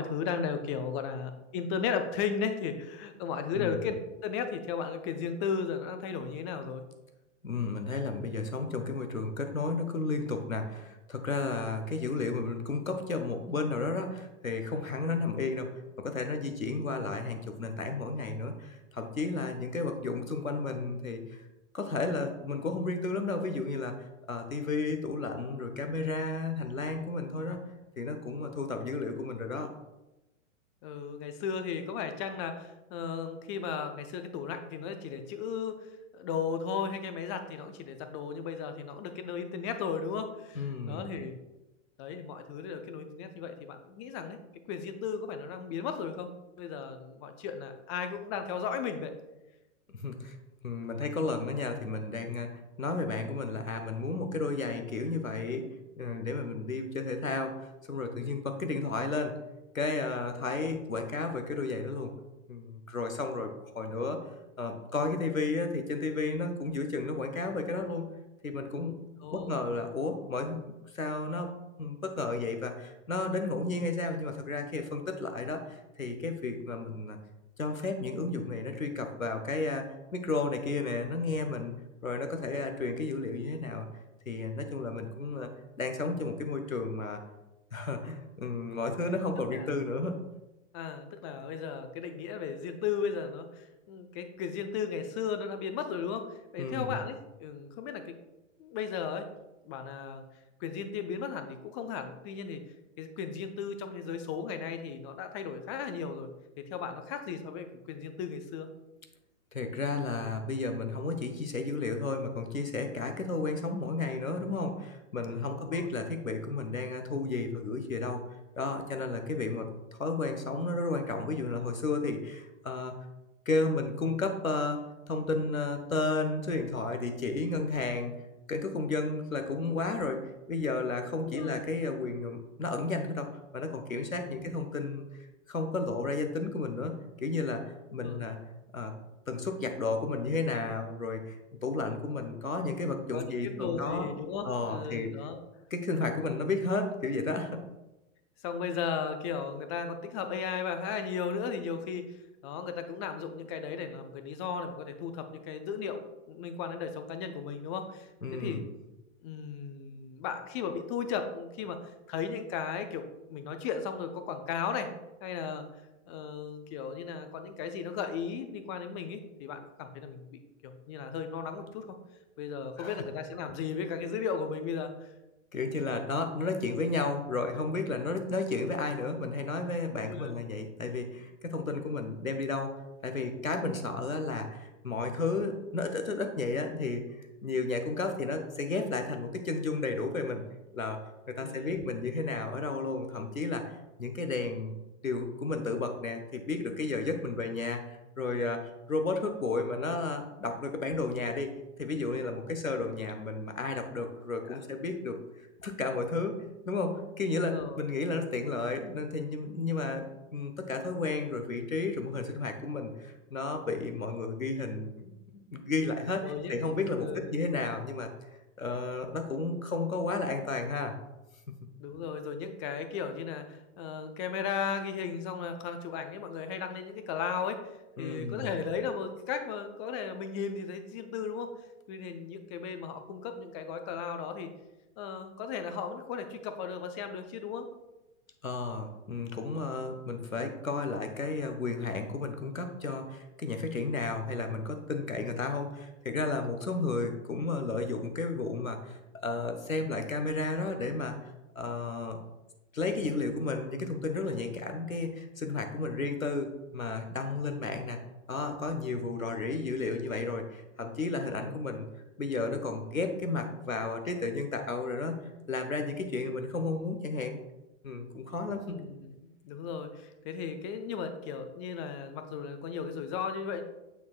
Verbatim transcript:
Thứ đang đều, kiểu, gọi là, Internet of Things đấy, thì, ờ, mọi thứ đều được kết Ừm. internet thì theo bạn cái quyền riêng tư giờ nó đang thay đổi như thế nào rồi? Ừm, mình thấy là bây giờ sống trong cái môi trường kết nối nó cứ liên tục nè. Thực ra là cái dữ liệu mà mình cung cấp cho một bên nào đó đó, thì không hẳn nó nằm yên đâu, mà có thể nó di chuyển qua lại hàng chục nền tảng mỗi ngày nữa. Thậm chí là những cái vật dụng xung quanh mình thì có thể là mình cũng hông riêng tư lắm đâu, ví dụ như là, ờ, ti vi, tủ lạnh, rồi camera, hành lang của mình thôi đó, thì nó cũng, ờ, thu thập dữ liệu của mình rồi đó. Ừ, ngày xưa thì có phải chăng nà, ờ, khi mà ngày xưa cái tủ lạnh thì nó chỉ để trữ đồ thôi, hay cái máy giặt thì nó cũng chỉ để giặt đồ, nhưng bây giờ thì nó cũng được kết nối internet rồi, đúng không? Đó, thì Ừm. đấy, mọi thứ đều được kết nối internet như vậy thì bạn nghĩ rằng ấy, cái quyền riêng tư có phải nó đang biến mất rồi không? Bây giờ mọi chuyện nà ai cũng đang theo dõi mình vậy. Ừm, mình thấy có lần đó nha, thì mình đang, a, nói về bạn của mình là, à, mình muốn một cái đôi giày kiểu như vậy, ờ, để mà mình đi chơi thể thao, xong rồi tự nhiên bật cái điện thoại lên, cái, a, thấy quảng cáo về cái đôi giày đó luôn. Ừm, rồi xong rồi một hồi nữa, ờ, coi cái ti vi á, thì trên ti vi nó cũng giữa chừng nó quảng cáo về cái đó luôn, thì mình cũng bất ngờ Ồ! là "Ủa, bởi sao nó, ừm, bất ngờ vậy và nó đến ngẫu nhiên hay sao?" Nhưng mà thật ra khi mà phân tích lại đó, thì cái việc mà mình, à, cho phép những ứng dụng này nó truy cập vào cái, a, micro này kia nè, nó nghe mình, rồi nó có thể, a, truyền cái dữ liệu như thế nào, thì, à, nói chung là mình cũng, ơ, đang sống trong một cái môi trường mà, ừm, mọi thứ nó hông Tức còn riêng là tư nữa. à, tức là bây giờ cái định nghĩa về riêng tư bây giờ nó ừm, cái quyền riêng tư ngày xưa nó đã biến mất rồi, đúng không? Vậy theo bạn ấy, Ừm. ừm, không biết là cái bây giờ ấy, bảo nà quyền riêng tư biến mất hẳn thì cũng không hẳn, tuy nhiên thì cái quyền riêng tư trong thế giới số ngày nay thì nó đã thay đổi khá là nhiều rồi, thì theo bạn nó khác gì so với cái quyền riêng tư ngày xưa? Thiệt ra là bây giờ mình hông có chỉ chia sẻ dữ liệu thôi, mà còn chia sẻ cả cái thói quen sống mỗi ngày nữa, đúng hông? Mình hông có biết là thiết bị của mình đang, a, thu gì và gửi về đâu. Đó, cho nên là cái việc mà thói quen sống nó rất quan trọng. Ví dụ là hồi xưa thì, ờ, kêu mình cung cấp, ơ, thông tin, ơ, tên, số điện thoại, địa chỉ, ngân hàng, căn cước công dân là cũng quá rồi. Bây giờ là không chỉ là cái, a, quyền, ừm, nó ẩn danh thôi đâu, mà nó còn kiểm soát những cái thông tin không có lộ ra danh tính của mình nữa. Kiểu như là mình, Ờ. à, ờ, tần suất giặt đồ của mình như thế nào, rồi tủ lạnh của mình có những cái vật Có dụng những gì cái gồm đồ gì, có, đúng không? ờ, thì Ừ, đó. cái sinh hoạt của mình nó biết hết, kiểu vậy đó. Xong bây giờ, kiểu, người ta còn tích hợp AI vào khá là nhiều nữa, thì nhiều khi, đó, người ta cũng lạm dụng những cái đấy để làm một cái lý do để mà có thể thu thập những cái dữ liệu liên quan đến đời sống cá nhân của mình, đúng không? Thế thì, Ừm. ừm, bạn khi mà bị thu chập, khi mà thấy những cái, kiểu, mình nói chuyện xong rồi có quảng cáo này, hay là, ờ, kiểu như nà, có những cái gì nó gợi ý liên quan đến mình ấy, thì bạn có cảm thấy là mình bị, kiểu như là, hơi lo lắng một chút không? Bây giờ không biết là người ta sẽ làm gì với cả cái dữ liệu của mình bây giờ? Kiểu như là, nó nó nói chuyện với nhau, rồi hông biết là nó nói chuyện với ai nữa. Mình hay nói với bạn của mình là vậy, tại vì cái thông tin của mình đem đi đâu. Tại vì cái mình sợ á là mọi thứ nó ít, ít, ít, ít vậy á, thì nhiều nhà cung cấp thì nó sẽ ghép lại thành một cái chân dung đầy đủ về mình, là người ta sẽ biết mình như thế nào, ở đâu luôn. Thậm chí là những cái đèn điều của mình tự bật nè, thì biết được cái giờ giấc mình về nhà, rồi, à, robot hút bụi mà nó đọc được cái bản đồ nhà đi, thì ví dụ như là một cái sơ đồ nhà mình mà ai đọc được rồi cũng sẽ biết được tất cả mọi thứ, đúng hông? Kiểu như Đúng là, rồi. mình nghĩ là nó tiện lợi nên thì nhưng nhưng mà, ừm, tất cả thói quen, rồi vị trí, rồi mô hình sinh hoạt của mình nó bị mọi người ghi hình, ghi lại hết, Ừ, nhưng thì không biết là mục đích ừ. như thế nào, nhưng mà, ờ, nó cũng không có quá là an toàn ha. Đúng rồi, rồi những cái, kiểu như nà, ờ, camera ghi hình xong là hoặc chụp ảnh ấy, mọi người hay đăng lên những cái cloud ấy, thì có thể Ừm. đấy là một cái cách mà có thể là mình nhìn thì thấy riêng tư, đúng không? Tuy nhiên những cái bên mà họ cung cấp những cái gói cloud đó thì, ờ, có thể là họ vẫn có thể truy cập vào được và xem được chứ, đúng không? Ờ, ừm, cũng, ơ, mình phải coi lại cái, a, quyền hạn của mình cung cấp cho cái nhà phát triển nào, hay là mình có tin cậy người ta hông. Thiệt ra là một số người cũng, ơ, lợi dụng cái vụ mà, ờ, xem lại camera đó để mà, ờ, lấy cái dữ liệu của mình, những cái thông tin rất là nhạy cảm, cái sinh hoạt của mình riêng tư mà đăng lên mạng nè. Đó, có nhiều vụ rò rỉ dữ liệu như vậy rồi, thậm chí là hình ảnh của mình bây giờ nó còn ghép cái mặt vào trí tuệ nhân tạo rồi đó, làm ra những cái chuyện mà mình không mong muốn chẳng hạn. Ừm, cũng khó lắm. Ừm, đúng rồi. Thế thì cái nhưng mà, kiểu như là, mặc dù là có nhiều cái rủi ro như vậy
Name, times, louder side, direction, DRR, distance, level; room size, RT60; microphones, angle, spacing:
voice 1, 0.0-3.9 4.2-6.8 16.9-17.3 27.5-27.6 30.8-35.9 36.1-41.4 42.0-44.4 44.7-46.3 46.6-49.2 69.2-69.6 89.5-89.7 90.7-98.1 98.6-99.3 99.7-100.2 100.6-102.6 103.0-106.3 106.6-108.7 115.2-115.9 131.2-131.6 134.2-134.5 138.0-138.2 143.1-145.4 148.4-158.6 159.2-164.9 165.2-165.7 166.1-172.0 172.4-175.1 180.0-180.3 181.7-181.9 191.4-191.9 204.4-204.6 207.4-207.8 216.2-216.6 217.0-217.3 221.8-231.5 231.9-234.5 235.0-237.7 257.4-257.6 261.3-261.6 268.7-273.6, left 6 dB, 25° left, 8 dB, 0.4 m, -36 dB
voice 2, 7.4-15.7 16.0-21.4 21.7-27.6 28.0-29.7 40.5-41.0 49.9-50.4 50.6-52.5 52.8-55.7 56.0-59.3 59.7-62.1 62.5-64.2 64.6-68.1 68.4-69.0 69.3-70.6 70.9-71.5 71.8-77.2 77.6-81.7 82.0-83.9 84.3-85.5 85.8-87.2 87.7-90.2 96.6-97.0 109.5-118.2 118.6-119.7 120.0-122.9 123.5-124.8 125.1-128.1 128.5-130.2 130.5-133.3 133.5-135.0 135.5-137.6 137.9-138.4 138.7-138.9 139.3-144.1 144.4-145.1 145.7-147.6 158.2-158.6 172.8-173.0 175.5-182.7 183.0-187.0 187.4-190.4 190.7-191.0 191.3-194.8 195.0-201.5 201.8-205.2 205.6-206.4 206.7-210.0 210.3-218.1 218.6-220.9 228.0-228.5 238.4-251.2 251.6-252.2 252.7-258.0 258.3-261.9 262.2-265.2 265.5-267.4 267.8-268.8, left 3 dB, 90° left, 6 dB, 0.9 m, -33 dB
7.0 x 6.2 x 2.3 m, 1.0 s
figure-of-eight pair, 105°, 40 cm